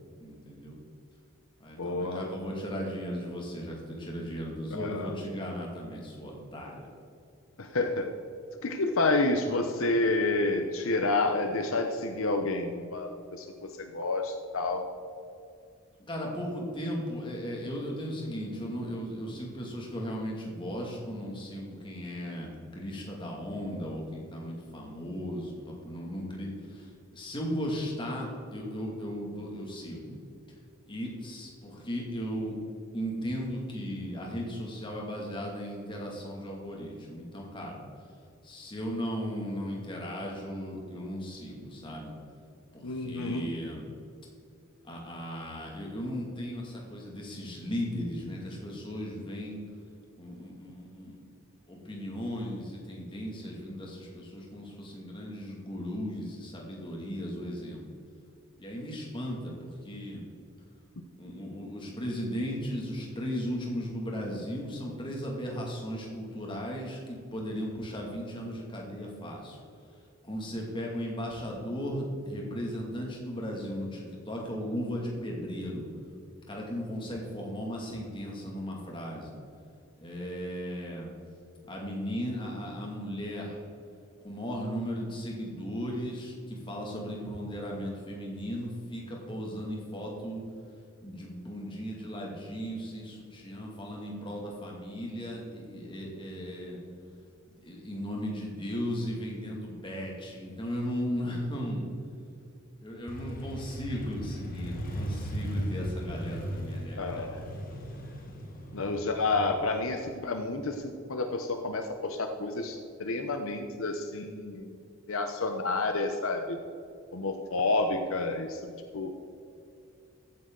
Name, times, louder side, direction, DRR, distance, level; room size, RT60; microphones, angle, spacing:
voice 1, 0.2-0.8 1.6-6.9 16.1-30.2 30.9-32.6 32.9-37.8 38.4-42.2 42.7-43.8 44.8-49.6 50.2-51.3 51.7-57.8 58.6-59.5 59.8-60.3 61.2-69.6 70.2-75.9 76.5-79.4 80.0-81.1 81.6-83.6 84.2-90.4 91.0-96.8 97.6-101.9 102.8-107.6 108.3-108.6, equal, 20° left, -1 dB, 2.3 m, -36 dB
voice 2, 1.8-2.3 4.7-5.1 7.6-8.2 8.6-13.5 13.8-14.8 42.8-43.5 107.0-107.5 108.7-114.8 115.1-116.6 117.1-119.1, left 2 dB, 70° left, 5 dB, 0.8 m, -29 dB
Motorcycle, 103.1-110.7, equal, 40° left, 1.5 m, -37 dB
14.5 x 9.7 x 3.9 m, 2.6 s
head